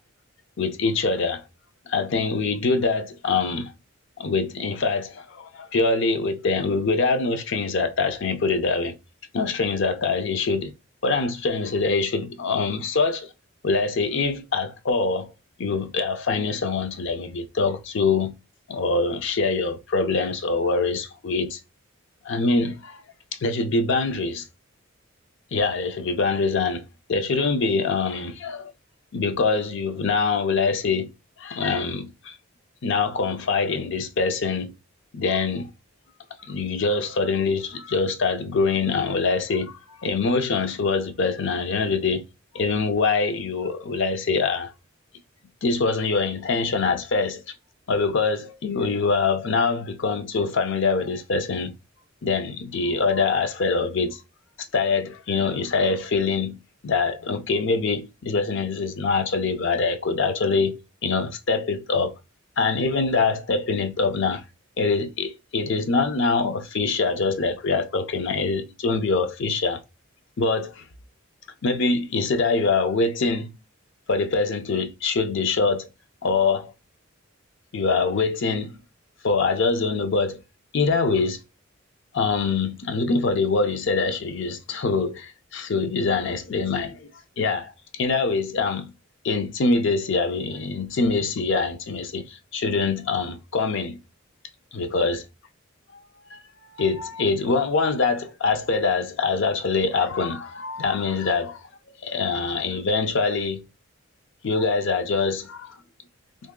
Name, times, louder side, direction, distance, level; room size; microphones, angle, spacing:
voice 1, 0.6-1.5 1.9-3.7 4.2-9.0 9.3-10.7 11.0-13.3 13.6-15.3 15.6-18.3 18.7-21.6 22.2-23.0 23.3-24.5 25.5-28.7 29.1-31.1 31.4-32.4 32.8-34.7 35.1-35.7 36.4-42.2 42.5-44.7 45.6-47.5 47.9-51.7 52.2-54.2 54.7-56.6 56.8-62.1 62.6-64.4 64.8-69.8 70.4-70.8 71.6-73.5 74.1-75.9 76.2-76.7 77.7-78.8 79.2-80.4 80.7-81.4 82.1-87.1 87.4-88.9 89.2-94.0 94.7-95.2 96.3-96.4 96.7-101.6 102.0-103.6 104.4-105.8, left 4 dB, 60° left, 0.5 m, -24 dB
3.0 x 2.7 x 3.6 m
head